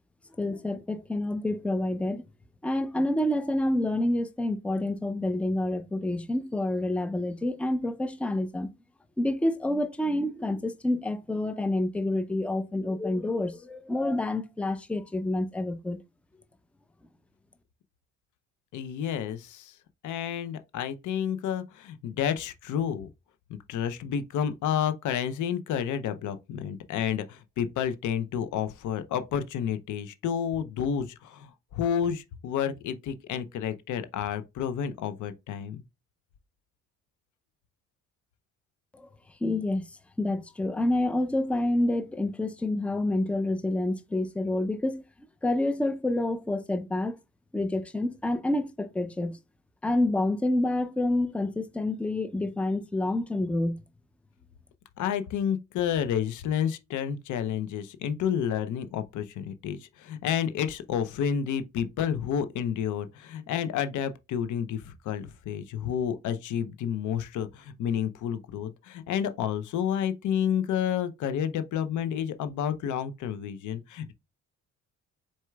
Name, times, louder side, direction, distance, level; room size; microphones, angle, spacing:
voice 1, 0.4-2.2 2.6-8.7 9.2-16.0 38.9-39.1 39.4-39.9 40.2-45.0 45.4-47.2 47.5-49.4 49.8-53.8, left 1 dB, 5° left, 0.5 m, -28 dB
voice 2, 18.7-19.8 20.0-23.1 23.5-35.8 55.0-74.1, left 8 dB, 75° left, 0.7 m, -30 dB
4.6 x 4.3 x 2.3 m
cardioid pair, 90°, 30 cm